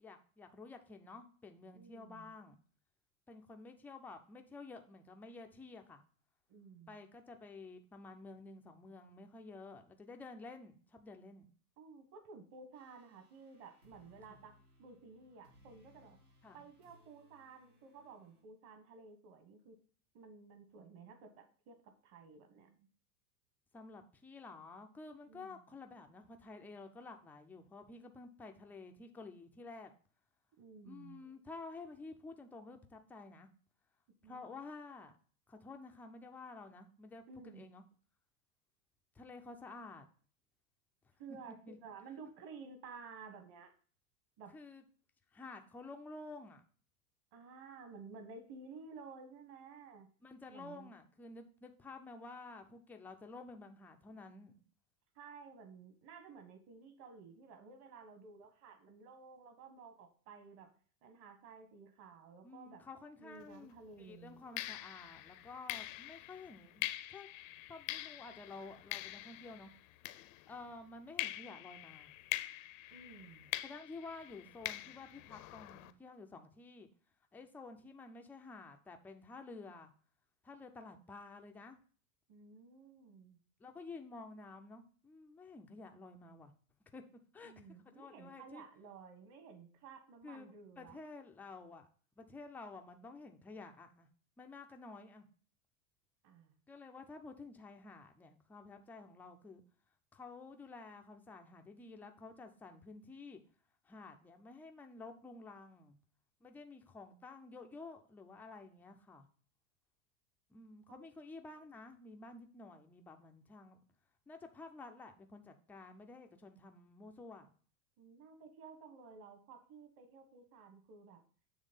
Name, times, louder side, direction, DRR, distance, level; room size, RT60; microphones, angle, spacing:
voice 1, 0.0-2.6 3.3-6.0 6.9-11.5 14.3-14.4 16.4-16.6 23.7-29.9 30.8-33.5 34.2-35.2 35.5-37.8 39.2-40.1 41.7-41.8 44.5-44.8 45.3-46.6 50.2-54.6 62.4-67.3 67.7-69.7 70.5-72.1 73.6-76.9 77.3-79.9 80.4-81.8 83.6-86.5 86.9-87.0 87.3-88.6 90.2-91.9 92.2-94.1 94.4-95.3 96.7-99.6 100.1-103.4 103.8-106.0 106.4-109.3 110.5-113.8 114.3-117.5, left 3 dB, 5° left, 4 dB, 0.3 m, -51 dB
voice 2, 1.7-2.3 6.5-7.0 11.8-16.2 16.5-19.8 20.1-22.9 25.3-25.7 30.6-31.2 34.2-34.6 37.3-37.7 41.2-43.7 44.4-44.6 47.3-50.1 50.5-50.9 55.1-60.7 61.0-62.8 63.2-64.4 72.9-73.5 82.3-83.4 87.4-91.0 96.2-96.6 110.9-111.1 118.0-121.2, right 5 dB, 50° right, 7 dB, 1.6 m, -54 dB
sound 1, 12.7-18.4, left 1 dB, 85° right, 2.7 m, -67 dB
sound 2, 63.4-63.6 64.6-70.7 71.2-75.9, left 16 dB, 60° left, 0.6 m, -44 dB
7.3 x 3.2 x 5.3 m, 0.43 s
hypercardioid pair, 95°, 44 cm